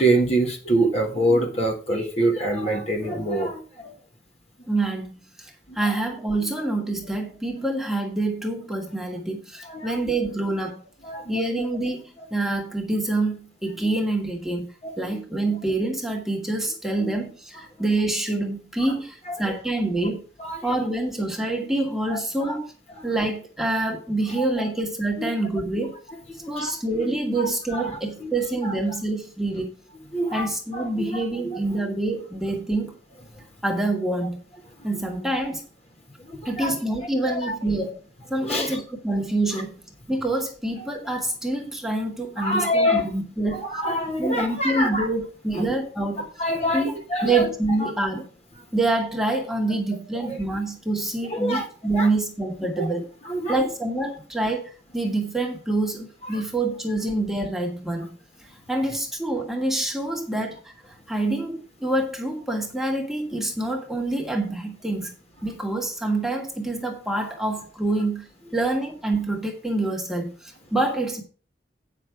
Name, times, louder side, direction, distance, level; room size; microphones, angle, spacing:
voice 1, 0.0-3.9 9.7-10.0 11.1-11.3 14.8-15.2 17.0-17.1 20.4-20.6 22.1-22.2 25.2-25.3 26.4-26.7 27.4-27.5 28.2-28.3 28.6-28.7 30.1-31.1 31.4-31.6 36.3-36.7 37.3-37.6 38.4-38.8 42.4-43.0 43.6-45.1 45.5-45.6 46.4-46.8 47.1-47.5 50.3-50.4 51.3-51.7 52.0-52.1 52.8-52.9 53.3-53.6, right 1 dB, 35° left, 1.3 m, -25 dB
voice 2, 4.7-10.8 11.3-12.0 12.3-14.7 15.0-20.2 20.6-22.7 23.0-26.0 26.5-29.7 30.3-32.9 33.6-34.4 34.8-35.6 36.4-38.0 38.3-39.8 40.1-43.7 44.2-46.3 46.7-48.2 48.7-53.1 53.5-58.2 58.7-60.7 61.1-65.2 65.4-71.2, right 2 dB, ahead, 1.5 m, -26 dB
9.2 x 5.9 x 4.7 m
head